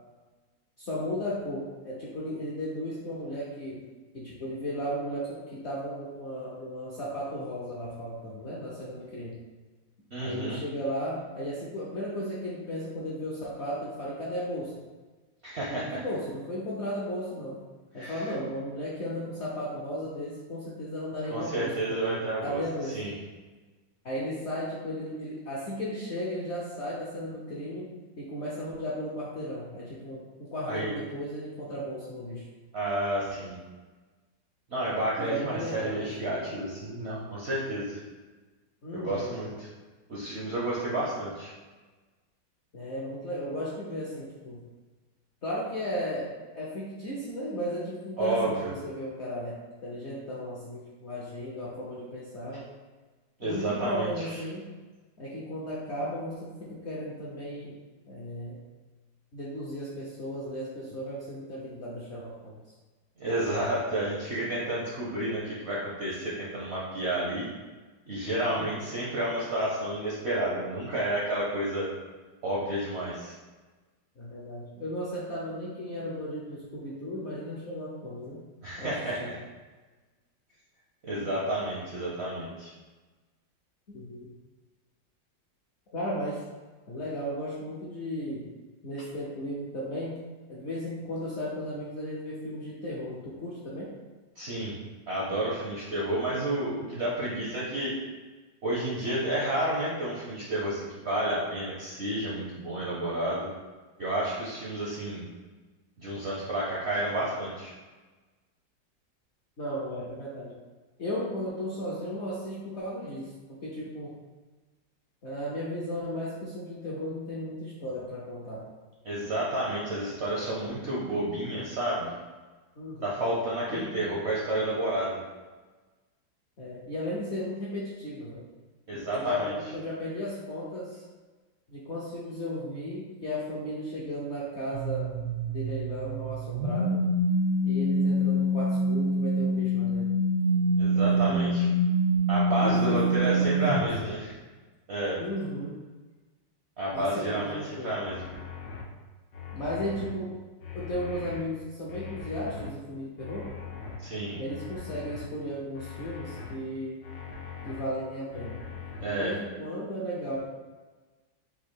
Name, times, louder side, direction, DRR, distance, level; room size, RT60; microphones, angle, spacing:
voice 1, 0.8-3.8 4.1-9.4 10.2-14.7 15.6-17.6 17.9-22.9 24.0-32.4 35.2-36.1 38.8-39.3 42.7-44.7 45.4-52.7 53.4-54.6 55.2-57.7 58.1-58.6 59.3-62.5 68.5-68.9 74.2-78.4 78.8-79.3 83.9-84.3 85.9-86.4 86.9-88.5 88.8-90.2 90.5-93.9 109.6-110.5 111.0-113.3 113.6-114.1 115.2-118.6 119.9-120.0 122.8-123.3 123.7-124.1 126.6-128.4 129.1-131.0 131.7-135.1 135.5-137.0 137.6-140.1 140.9-141.5 142.6-143.7 144.0-144.2 145.2-145.8 146.9-148.0 149.5-150.3 150.7-153.5 154.3-157.0 157.6-158.6 159.1-160.4, equal, 60° left, -6 dB, 0.7 m, -35 dB
voice 2, 10.1-10.6 15.4-16.0 17.9-18.3 21.3-22.6 22.9-23.1 30.6-30.9 32.7-33.6 34.7-38.0 38.9-39.7 40.1-41.5 48.2-48.7 53.4-54.3 63.2-67.5 68.1-71.9 72.4-73.3 78.6-79.3 81.0-82.7 94.4-94.8 95.1-97.9 98.6-103.5 104.0-105.2 106.0-107.7 119.0-122.1 123.0-125.2 128.9-129.5 140.8-141.7 142.3-144.3 144.9-145.2 146.8-148.2 154.0-154.4 159.0-159.4, right 1 dB, 60° right, -6 dB, 0.6 m, -30 dB
sound 1, 134.7-144.0, right 1 dB, 85° right, 1.7 m, -25 dB
alien beacon, 148.0-148.8 149.3-150.1 150.6-151.4 151.9-152.7 153.2-154.0 154.5-155.2 155.7-156.5 157.0-157.8 158.3-159.0, left 6 dB, 85° left, 1.4 m, -40 dB
4.0 x 2.6 x 4.4 m, 1.3 s
omnidirectional pair, 2.0 m